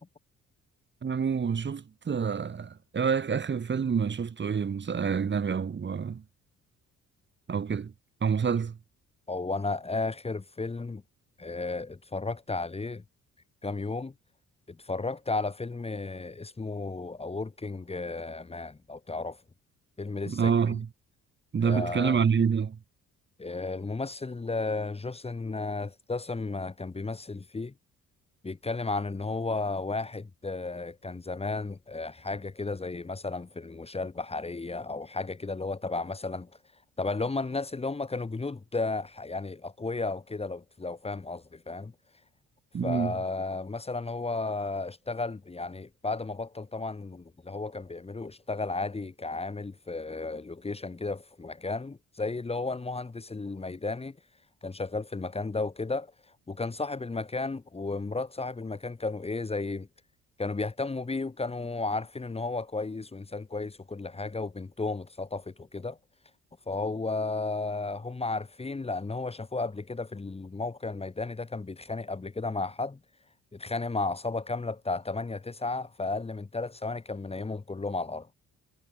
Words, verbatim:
انا مو شفت آه، ايه رايك اخر فيلم شفته ايه مس- اجنبي او او كده او مسلسل؟ هو انا اخر فيلم آه، اتفرجت عليه كام يوم. اتفرجت على فيلم آه، اسمه A Working آه، Man لو تعرفه. فيلم لسه اه، جديد. ده بيتكلم آه، عن ايه ده؟ آه، الممثل آه، جوسن آه، ستاثام آه، كان بيمثل فيه. بيتكلم عن ان هو واحد آه، كان زمان آه، حاجة كده زي مثلا في المشاة البحرية او حاجة كده اللي هو تبع مثلا تبع اللي هم الناس اللي هم كانوا جنود آه، يعني اقوياء او كده لو لو فاهم قصدي فاهم. مم. فمثلا هو اشتغل يعني بعد ما بطل طبعا اللي هو كان بيعمله اشتغل عادي كعامل في لوكيشن كده في مكان زي اللي هو المهندس الميداني. كان شغال في المكان ده وكده. وكان صاحب المكان ومرات صاحب المكان كانوا ايه زي كانوا بيهتموا بيه وكانوا عارفين ان هو كويس وانسان كويس وكل حاجة وبنتهم اتخطفت وكده. فهو هم عارفين لان هو شافوه قبل كده في الموقع الميداني ده كان بيتخانق قبل كده مع حد. اتخانق مع عصابة كاملة بتاع تمانية تسعة في اقل من ثلاث ثواني كان منيمهم كلهم على الارض.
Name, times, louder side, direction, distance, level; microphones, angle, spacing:
voice 1, 1.0-6.2 7.5-7.9 8.2-8.8 20.3-20.9 21.5-22.8 42.7-43.2, right 6 dB, 35° right, 1.8 m, -27 dB
voice 2, 9.3-11.0 11.4-13.0 13.6-14.1 14.7-19.4 20.0-20.5 21.6-22.2 23.4-27.7 28.4-36.5 37.0-41.9 42.8-54.2 54.6-56.1 56.5-59.9 60.4-66.0 66.7-73.0 73.5-78.3, left 3 dB, 20° left, 1.4 m, -33 dB
cardioid pair, 90°, 30 cm